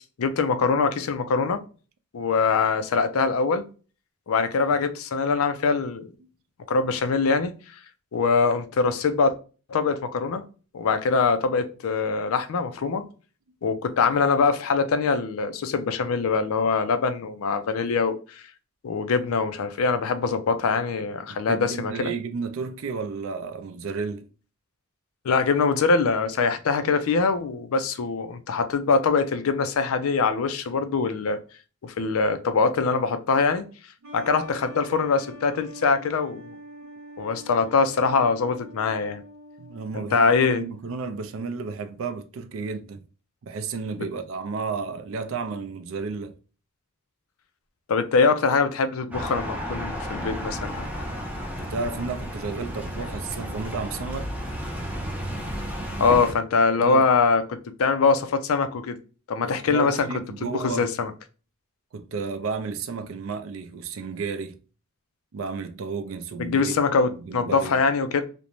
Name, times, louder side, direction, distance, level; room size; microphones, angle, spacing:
voice 1, 0.2-1.6 2.1-3.7 4.3-6.1 6.7-7.5 8.1-9.3 9.7-10.4 10.7-13.0 13.6-18.4 18.8-22.1 25.2-31.4 31.8-33.6 34.1-36.6 37.2-39.2 39.9-40.6 47.9-50.9 56.0-59.0 59.3-60.1 60.4-61.1 66.4-68.2, left 4 dB, 85° left, 0.4 m, -23 dB
voice 2, 21.3-24.3 34.0-34.1 39.6-43.0 43.4-46.4 51.6-54.4 56.8-57.1 59.4-60.9 61.9-64.6 65.3-66.7 67.1-67.8, right 4 dB, 70° right, 0.4 m, -32 dB
sound 1, 34.0-40.3, equal, 85° right, 0.9 m, -44 dB
sound 2, 49.1-56.3, equal, 10° right, 0.5 m, -32 dB
2.5 x 2.1 x 2.9 m
head